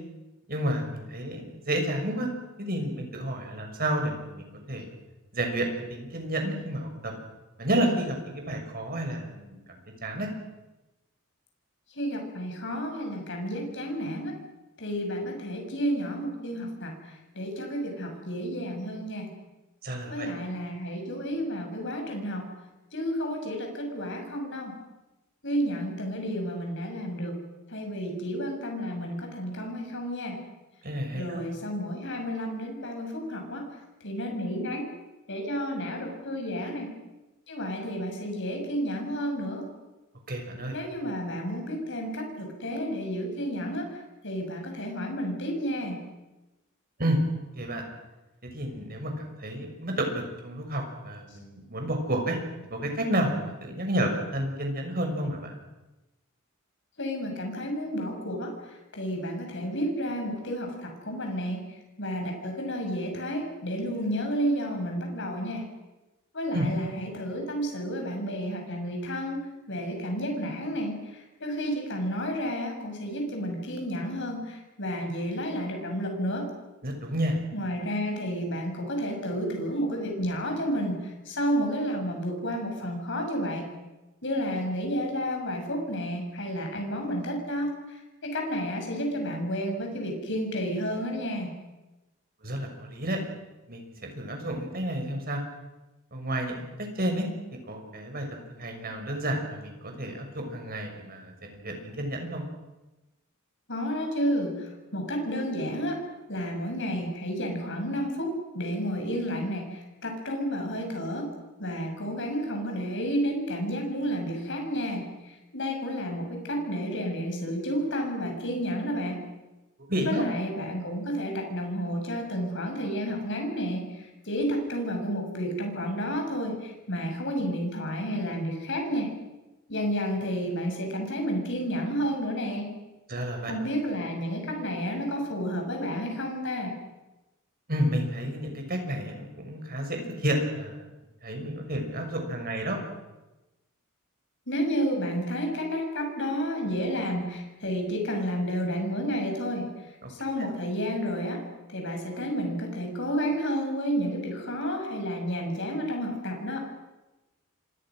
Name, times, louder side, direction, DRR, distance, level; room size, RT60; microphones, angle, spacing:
voice 1, 0.5-2.3 2.6-4.9 5.3-7.1 7.6-10.3 19.8-20.3 30.8-31.4 40.3-40.7 47.0-47.2 47.6-47.8 48.4-52.4 52.7-55.5 66.5-66.7 76.8-77.4 92.4-93.2 93.7-95.4 96.1-96.6 97.0-97.3 97.7-98.3 98.6-102.4 119.9-120.2 133.1-133.5 137.7-140.8 141.2-142.8 150.0-150.1, right 1 dB, 45° right, 3 dB, 6.1 m, -30 dB
voice 2, 11.9-14.4 14.8-19.3 20.1-22.4 22.9-24.7 25.4-27.4 27.7-30.4 31.1-33.7 34.0-34.9 35.3-36.9 37.5-39.6 40.7-46.0 57.0-58.5 58.9-61.6 62.0-65.6 66.3-76.5 77.5-83.7 84.2-91.5 103.7-111.3 111.6-119.2 120.0-129.1 129.7-132.7 133.5-136.7 144.5-149.6 150.1-151.4 151.7-156.7, equal, 60° left, 2 dB, 6.9 m, -31 dB
29.0 x 25.5 x 6.3 m, 1.0 s
head